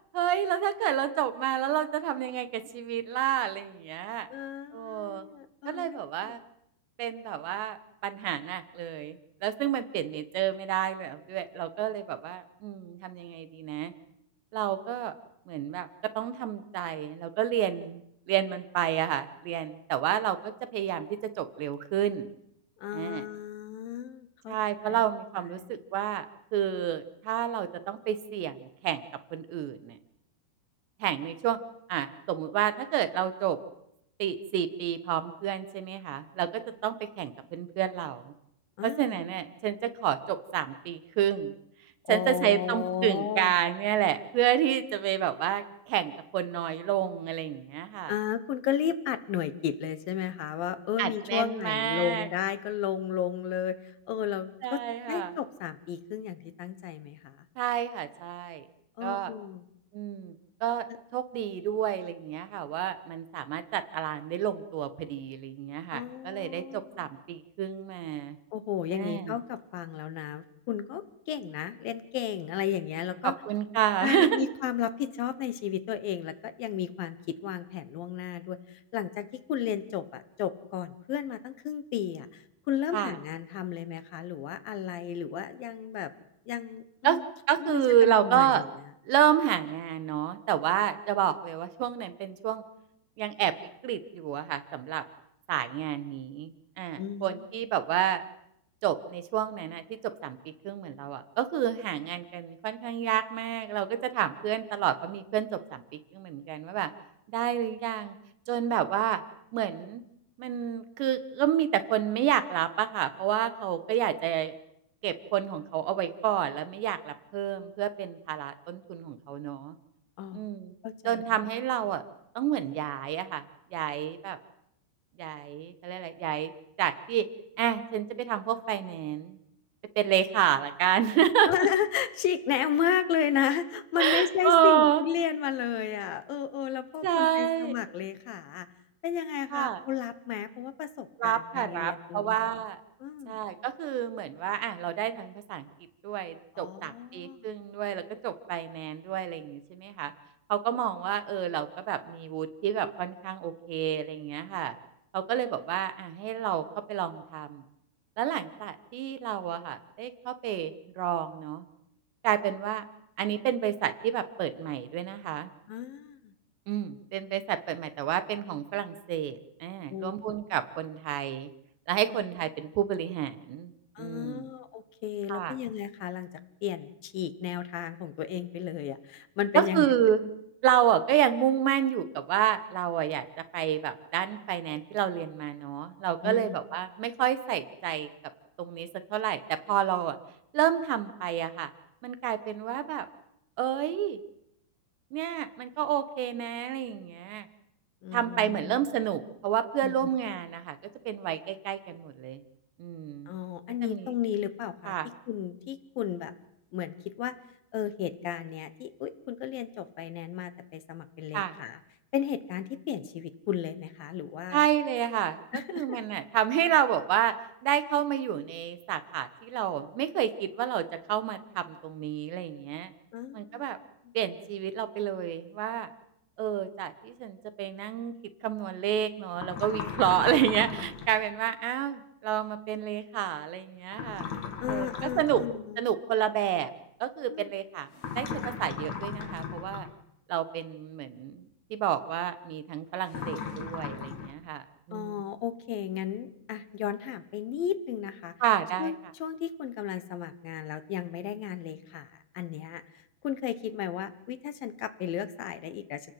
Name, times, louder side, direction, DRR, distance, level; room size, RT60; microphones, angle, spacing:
voice 1, 0.1-4.3 4.7-5.2 5.7-6.4 7.0-13.9 14.5-15.1 15.5-15.9 16.2-18.0 18.3-20.4 20.7-22.3 22.9-23.2 24.5-26.3 26.5-28.6 28.8-29.0 29.3-30.0 31.0-31.6 31.9-33.6 34.2-38.3 38.8-41.5 42.1-48.1 51.0-52.3 54.6-55.3 57.6-58.7 59.0-59.3 59.9-60.4 60.6-60.9 61.1-68.4 68.9-69.4 73.2-74.5 82.9-83.2 87.0-87.2 87.5-88.6 89.1-92.6 93.2-93.5 93.8-95.0 95.5-98.2 98.8-100.4 100.7-105.8 106.1-106.9 107.3-108.2 108.5-109.2 109.5-110.0 110.4-114.6 115.0-119.8 120.3-120.7 121.1-122.0 122.4-123.4 123.7-124.4 125.2-126.5 126.8-127.3 127.6-129.4 130.0-131.5 134.0-135.0 137.0-137.7 139.5-139.8 141.2-142.8 143.3-145.7 146.0-150.1 150.5-154.8 155.1-157.6 158.2-161.7 162.2-162.8 163.2-165.5 166.7-171.5 171.9-173.7 174.0-174.5 175.3-175.6 179.6-180.3 180.6-183.3 183.5-188.1 188.6-190.2 190.5-191.7 192.0-193.1 193.6-194.2 195.1-197.5 198.1-200.8 201.1-202.4 202.8-203.3 203.8-204.1 204.9-205.1 211.3-211.6 214.5-215.4 215.7-217.3 217.6-220.8 221.1-222.9 223.3-223.8 224.2-225.9 226.4-228.1 228.4-234.3 234.7-235.5 235.8-236.7 237.0-237.9 238.2-239.9 240.3-241.5 241.7-244.6 244.9-245.2 248.4-248.9, right 11 dB, 80° right, 13 dB, 3.4 m, -29 dB
voice 2, 4.3-6.4 22.8-24.6 24.9-25.0 25.4-25.7 38.8-39.2 42.1-43.6 48.1-53.8 54.1-54.8 55.1-57.5 59.0-59.6 65.9-67.1 68.5-73.3 74.0-77.2 77.4-78.6 78.9-86.1 86.5-87.2 87.6-88.7 97.0-97.4 120.2-120.4 120.8-121.2 131.5-138.7 139.0-142.4 143.0-143.4 146.6-147.4 165.7-166.3 169.9-170.1 172.1-172.2 174.0-176.3 176.6-179.9 186.2-186.6 198.0-198.8 199.8-199.9 203.3-204.9 205.3-206.3 206.7-207.3 207.7-211.8 212.1-214.7 215.5-216.0 223.1-223.8 234.6-235.8 237.3-237.5 244.9-248.3 248.8-248.9 249.2-252.1 252.3-252.8 253.2-256.0, left 10 dB, 70° left, 14 dB, 2.5 m, -33 dB
sound 1, 229.4-231.2 233.9-235.6 238.0-239.9 243.1-244.3, left 6 dB, 50° left, 2.7 m, -36 dB
29.5 x 18.0 x 8.0 m, 0.79 s
omnidirectional pair, 5.0 m